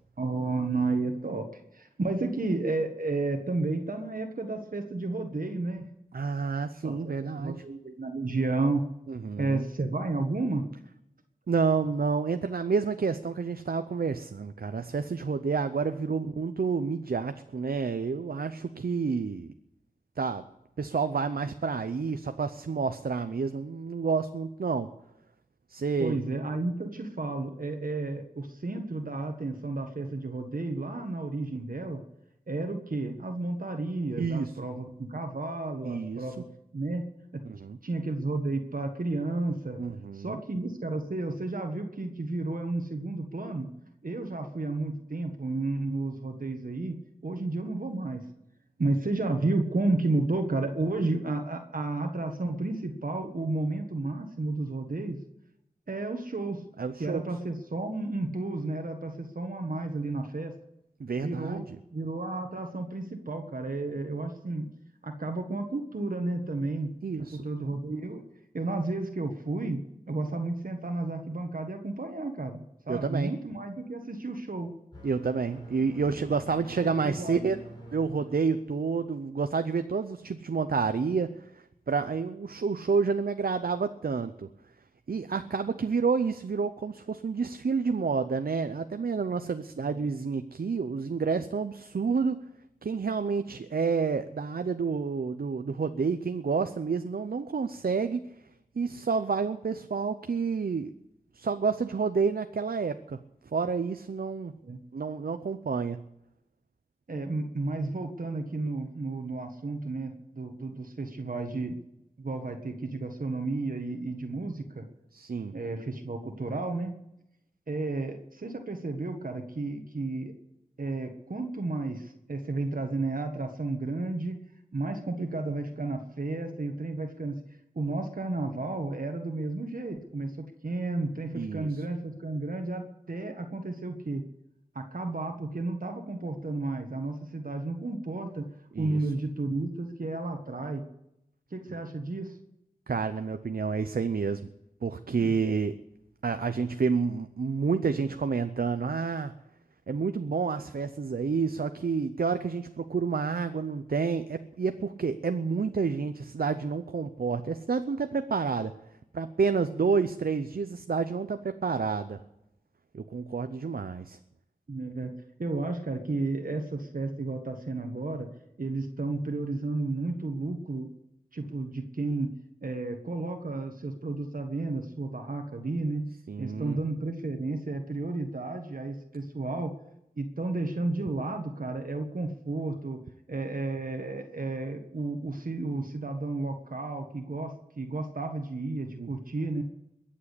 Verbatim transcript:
Oh, não, aí é top. Mas aqui, é, é, também tá na época das festas de rodeio, né? Ah, As sim, festas de verdade. rodeio aí na região. É, Uhum. você vai em alguma? Não, não, entra na mesma questão que a gente estava conversando, cara. As festas de rodeio agora virou muito midiático, né? Eu acho que tá, o pessoal vai mais para aí só para se mostrar mesmo. Não gosto muito, não. Pois Você, é, aí que eu te falo, é, é, o centro da atenção da festa de rodeio, lá na origem dela, era o quê? As montarias, as isso, provas com cavalo, as provas, isso. né? Uhum, Tinha aqueles rodeios para criança. Só uhum. que isso, cara, você, você já viu que, que virou um segundo plano? Eu já fui há muito tempo em- nos rodeios aí, hoje em dia eu não vou mais. Mas você já viu como que mudou, cara? Hoje, a, a a atração principal, o momento máximo dos rodeios, é os shows, É os que era para shows. ser só um, um plus, né? Era para ser só um a mais ali na festa. Virou, Verdade. virou a atração principal, cara. É, é, eu acho assim, acaba com a cultura, né? Também, a Isso. cultura do rodeio. Eu, eu, nas vezes que eu fui, eu gostava muito de sentar nas arquibancadas e acompanhar, cara, Eu sabe? Muito também. mais do que assistir o show. Eu também. E eu che- gostava de chegar mais cedo, ver o rodeio todo, gostava de ver todos os tipos de montaria. Pra, aí o show, o show já não me agradava tanto. E acaba que virou isso, virou como se fosse um desfile de moda, né? Até mesmo na nossa cidade vizinha aqui, os ingressos estão absurdos. Quem realmente é da área do, do, do rodeio, quem gosta mesmo, não, não consegue. E só vai um pessoal que só gosta de rodeio naquela época. Fora isso, não, não, não acompanha. É, mas voltando aqui no, no, no assunto, né, do, do- dos festivais de, igual vai ter aqui de gastronomia e, e de música, Sim. é, festival cultural, né? É, você já percebeu, cara, que, que é, quanto mais é, você vem trazendo é, a atração grande, mais complicada vai ficar na festa e o trem vai ficando assim. O nosso carnaval era do mesmo jeito, começou pequeno, o trem foi ficando Isso. grande, foi ficando grande, até acontecer o quê? Acabar, porque não estava comportando mais. A nossa cidade não comporta o número Isso. de turistas que ela atrai. O que que você acha disso? Cara, na minha opinião, é isso aí mesmo. Porque a, a gente vê mu- muita gente comentando: ah, é muito bom as festas aí, só que tem hora que a gente procura uma água, não tem. É- e é porque é muita gente, a cidade não comporta. A cidade não está preparada. Para apenas dois, três dias, a cidade não está preparada. Eu concordo demais. Né, eu acho, cara, que essas festas, igual está sendo agora, eles estão priorizando muito o lucro, tipo, de quem é, coloca seus produtos à venda, sua barraca ali, né? Eles estão dando Sim, preferência, é prioridade a esse pessoal e estão deixando de lado, cara, é o conforto, é, é- é o, o ci- o cidadão local que gosta, que gostava de ir, de curtir, né?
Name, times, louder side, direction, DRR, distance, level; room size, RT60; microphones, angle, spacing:
voice 1, 0.2-5.9 6.8-8.9 9.4-10.7 26.0-32.0 32.5-36.4 36.7-37.0 37.3-37.4 37.8-39.8 40.1-43.7 44.0-47.0 47.2-48.2 48.8-55.2 55.9-56.6 57.0-60.5 61.2-61.6 61.9-64.7 65.0-68.2 68.5-74.7 76.8-77.5 89.7-90.1 104.6-104.8 107.1-111.8 112.2-114.9 115.5-116.9 117.7-120.3 120.8-124.4 124.7-127.4 127.7-134.2 134.7-140.8 141.5-142.4 145.2-145.3 164.7-165.1 165.4-168.3 168.6-170.9 171.3-172.3 172.6-176.1 176.4-179.7 180.2-183.0 183.3-189.6, right 2 dB, 70° right, 5 dB, 1.5 m, -32 dB
voice 2, 6.1-7.6 9.1-9.7 11.5-19.5 20.2-20.4 20.8-24.9 25.7-26.2 34.2-34.5 35.8-36.2 37.5-37.8 39.8-40.4 56.8-57.2 61.0-61.8 67.0-67.4 72.9-73.3 75.0-77.6 77.9-84.5 85.1-92.4 92.8-98.2 98.8-100.9 101.3-103.2 103.5-104.5 104.9-106.0 115.1-115.5 131.3-131.8 138.7-139.0 142.9-144.4 144.8-145.7 146.2-149.3 149.9-158.7 159.1-162.2 162.9-164.2 176.3-176.8 189.0-189.1, right 5 dB, 85° right, 9 dB, 0.6 m, -29 dB
sound 1, 74.9-79.0, equal, 30° left, 6.0 m, -48 dB
21.5 x 7.5 x 8.3 m, 0.83 s
wide cardioid pair, 45°, 15 cm